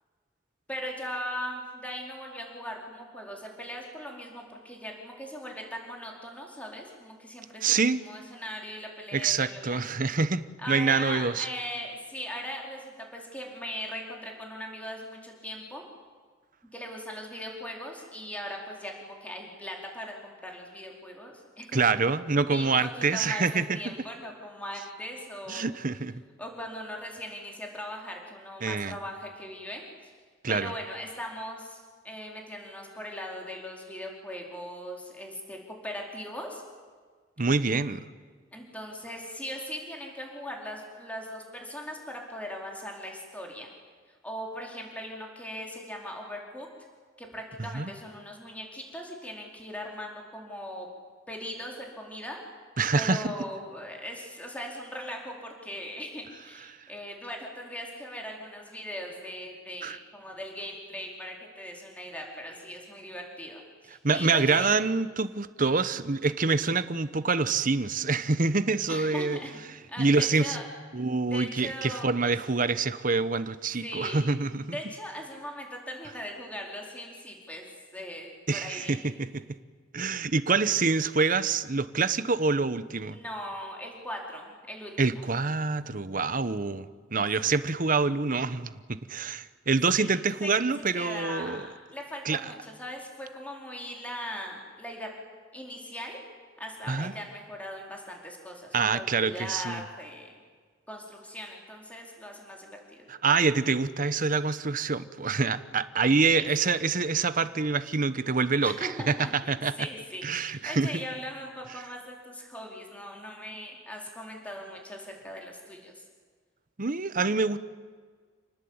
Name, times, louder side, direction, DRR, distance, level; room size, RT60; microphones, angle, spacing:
voice 1, 0.7-9.8 10.6-15.8 16.7-21.8 22.5-25.7 26.4-29.8 30.5-35.6 35.8-36.6 38.5-43.7 44.2-46.7 47.2-50.9 51.3-52.4 52.9-64.7 68.9-70.7 71.3-72.3 73.8-74.3 74.7-77.7 77.9-79.0 83.1-84.9 90.0-90.5 90.9-95.1 95.5-96.2 96.6-100.3 100.9-103.1 106.2-106.5 108.6-116.0, equal, 5° left, 0 dB, 4.4 m, -39 dB
voice 2, 7.6-8.0 9.1-11.5 21.7-23.8 25.5-26.2 28.6-28.9 30.4-30.7 37.4-38.0 47.7-47.9 52.8-53.3 59.8-60.0 64.0-69.4 70.0-70.6 70.9-74.7 78.5-79.4 79.9-83.2 85.0-91.7 92.2-92.4 96.9-97.1 98.7-99.8 103.1-109.1 109.5-109.7 110.2-110.9 116.8-117.6, right 4 dB, 45° right, 13 dB, 1.0 m, -26 dB
29.0 x 19.0 x 8.9 m, 1.6 s
head